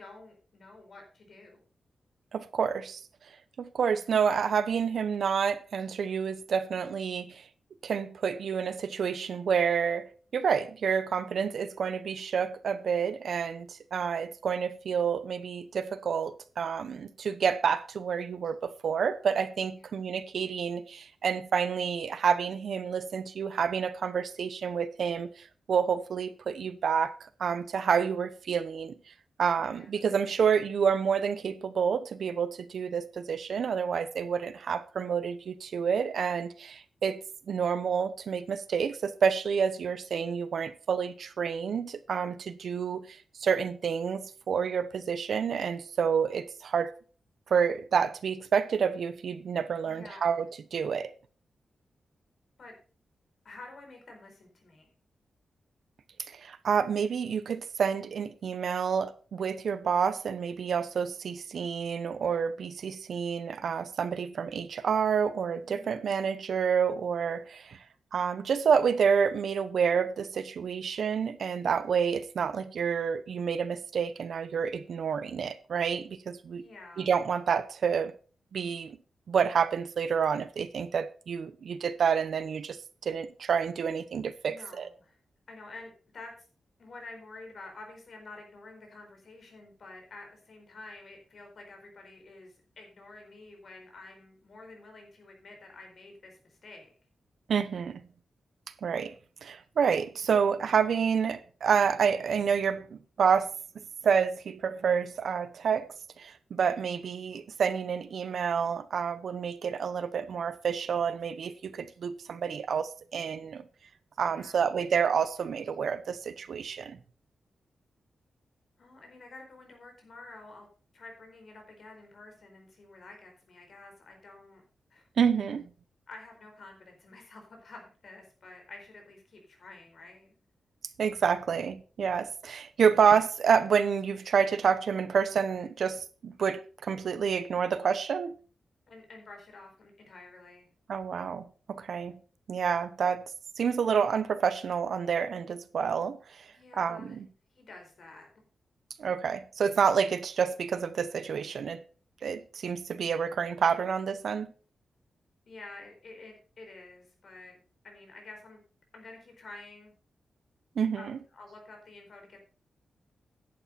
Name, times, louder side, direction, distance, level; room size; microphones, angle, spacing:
voice 1, 0.0-1.6 19.6-20.2 29.6-30.1 49.8-50.4 52.6-52.7 53.4-54.9 65.7-66.2 76.5-77.1 84.5-85.2 85.5-86.5 86.8-96.9 114.2-114.7 118.8-120.7 120.9-124.6 124.9-125.1 126.1-130.3 138.9-140.7 146.5-147.2 147.5-148.3 155.5-157.6 157.8-158.6 158.9-159.9 161.0-161.1 161.3-162.4, left 2 dB, 55° left, 4.5 m, -49 dB
voice 2, 2.3-3.0 3.6-7.5 7.8-10.0 10.3-27.1 27.4-28.9 29.4-37.2 37.5-46.9 47.5-50.5 50.7-51.1 56.3-67.8 68.1-76.6 77.0-78.1 78.5-79.0 79.3-84.9 97.5-98.0 98.8-99.1 99.4-103.5 104.0-105.9 106.2-113.6 114.2-117.0 125.2-125.7 131.0-138.3 140.9-142.1 142.5-143.2 143.6-146.5 146.8-147.3 149.0-151.8 152.2-154.5 160.8-161.2, right 6 dB, 70° right, 0.9 m, -29 dB
10.5 x 8.4 x 4.3 m
wide cardioid pair, 110°, 0 cm